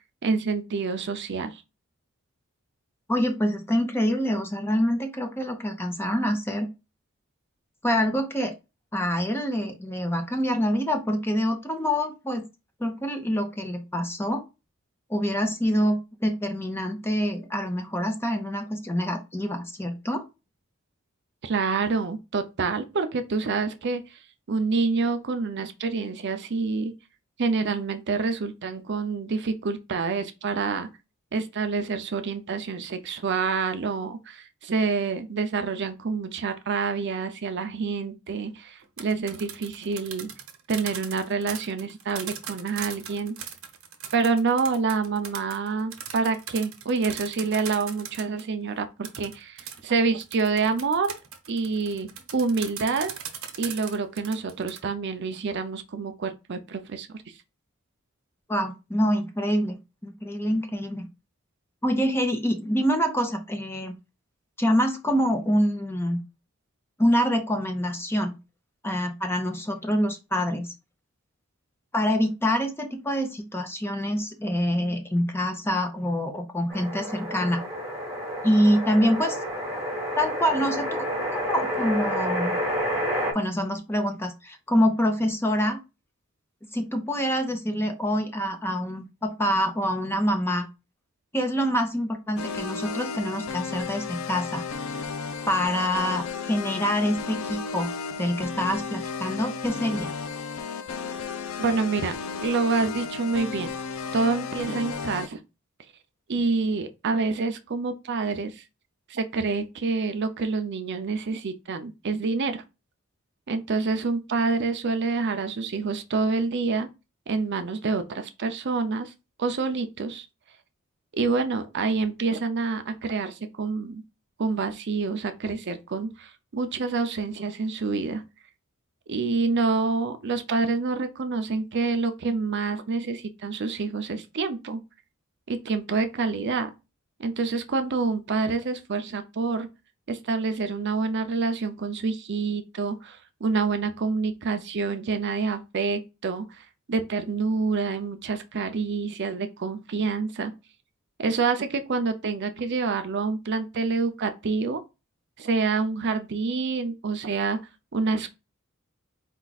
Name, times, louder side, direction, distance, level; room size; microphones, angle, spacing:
voice 1, 0.2-1.6 21.4-24.2 24.5-26.9 27.4-30.9 31.3-40.3 40.7-43.3 44.1-51.2 51.5-53.1 53.6-57.1 101.6-102.1 102.4-103.7 104.1-105.4 106.3-108.6 109.1-112.6 113.5-116.9 117.3-119.1 119.4-120.3 121.1-124.0 124.4-128.2 129.1-134.8 135.5-136.7 137.2-139.7 140.1-150.5 151.2-154.8 155.4-157.6 157.9-158.4, right 4 dB, 55° right, 0.5 m, -27 dB
voice 2, 3.1-6.7 7.8-8.5 8.9-12.5 12.8-14.4 15.1-20.3 58.5-61.1 61.8-63.9 64.6-66.2 67.0-68.4 68.8-70.7 71.9-77.6 78.4-79.4 80.2-82.5 83.3-85.8 86.7-90.7 91.3-94.6 95.5-97.9 98.2-100.1, equal, 10° left, 0.7 m, -26 dB
sound 1, 38.8-48.5 49.0-54.8, right 8 dB, 75° right, 0.9 m, -39 dB
sound 2, 76.7-83.3, equal, 15° right, 1.5 m, -29 dB
sound 3, 92.4-105.3, left 5 dB, 80° left, 0.5 m, -34 dB
4.5 x 2.4 x 4.0 m
head